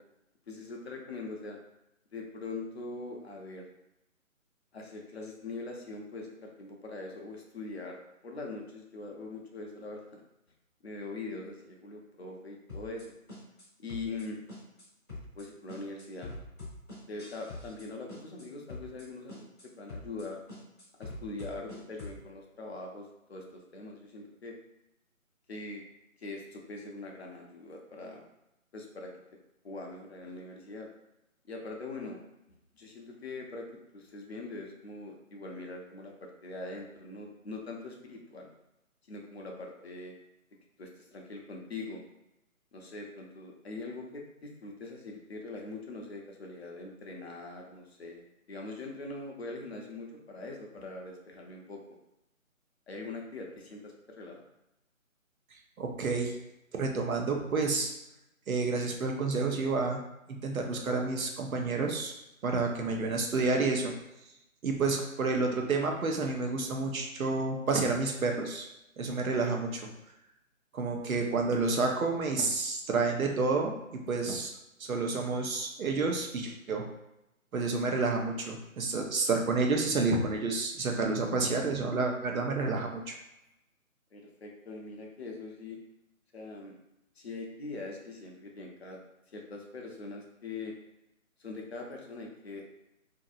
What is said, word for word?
pues eso te recomiendo, o sea, de pronto, a ver, hacer clases de nivelación, puedes sacar tiempo para eso, o estudiar por las noches, yo hago mucho de eso, la verdad, me veo videos de Julio Profe y todo eso, y pues por la universidad, de, también hablar con tus amigos, tal vez hay algunos amigos que te puedan ayudar a estudiar, que te ayuden con los trabajos, todos estos temas. Yo siento que, que, que esto puede ser una gran ayuda para, pues, para que te puedas mejorar en la universidad. Y aparte, bueno, yo siento que para que tú estés bien debes como igual mirar como la parte de adentro, no, no tanto espiritual, sino como la parte de que tú estés tranquilo contigo. No sé, de pronto, ¿hay algo que disfrutes así, que te relaje mucho, no sé, de casualidad, de entrenar, no sé? Digamos, yo entreno, voy al gimnasio mucho para eso, para despejarme un poco. ¿Hay alguna actividad que sientas que te relaja? Ok, retomando, pues, eh, gracias por el consejo. Sí, voy a intentar buscar a mis compañeros para que me ayuden a estudiar y eso. Y pues, por el otro tema, pues, a mí me gusta mucho pasear a mis perros. Eso me relaja mucho. Como que cuando los saco me distraen de todo y pues solo somos ellos y yo. Pues eso me relaja mucho. Estar, estar con ellos y salir con ellos y sacarlos a pasear, eso la verdad me relaja mucho. Perfecto, y mira que eso sí, o sea, sí hay actividades que siempre tienen cada, ciertas personas que son de cada persona y que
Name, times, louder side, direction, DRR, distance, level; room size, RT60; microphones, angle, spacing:
voice 1, 0.5-1.6 2.1-3.7 4.7-10.0 10.8-13.1 13.8-14.4 15.3-16.3 17.1-20.4 21.0-24.6 25.5-25.8 26.2-28.2 28.7-29.2 29.6-30.9 31.5-32.2 32.7-33.7 33.9-38.5 39.1-40.1 40.8-42.0 42.7-48.2 48.5-51.8 52.9-54.4 84.1-85.8 86.3-86.8 87.2-89.0 89.3-90.8 91.4-92.6, left 3 dB, 50° left, 0 dB, 0.6 m, -42 dB
sound 1, 12.7-13.0 13.3-13.6 13.9-14.2 14.5-14.8 15.1-15.4 15.7-17.8 18.1-18.4 18.7-19.0 19.3-19.6 19.9-20.2 20.5-22.2, left 2 dB, 15° left, 0.7 m, -44 dB
voice 2, 55.8-56.3 56.7-57.9 58.5-60.0 60.3-62.1 62.4-63.9 64.6-68.7 69.0-69.8 70.7-74.5 74.8-76.8 77.5-83.2, right 3 dB, 75° right, 2 dB, 0.7 m, -29 dB
2.8 x 2.6 x 2.4 m, 0.89 s
figure-of-eight pair, 160°, 42 cm